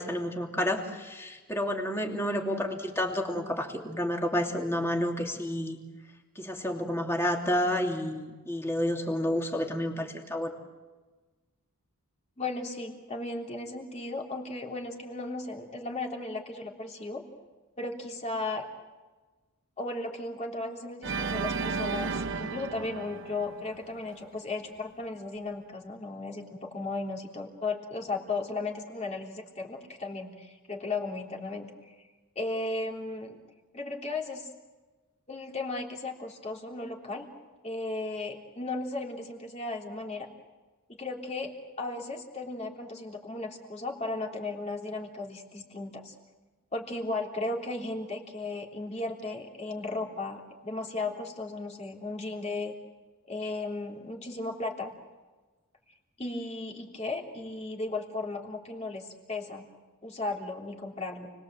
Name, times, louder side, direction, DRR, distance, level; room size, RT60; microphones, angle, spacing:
voice 1, 0.0-5.8 6.3-10.5, left 1 dB, 10° left, 1 dB, 2.8 m, -30 dB
voice 2, 12.4-17.2 17.8-18.7 19.8-32.1 32.4-33.4 33.7-34.5 35.3-37.3 37.6-40.3 41.0-41.5 41.8-46.1 46.7-52.7 53.3-54.9 56.2-59.7 60.0-61.3, left 2 dB, 30° left, -1 dB, 3.5 m, -35 dB
Organ, 21.0-24.1, right 4 dB, 55° right, 0.9 m, -33 dB
29.5 x 21.5 x 7.8 m, 1.3 s
head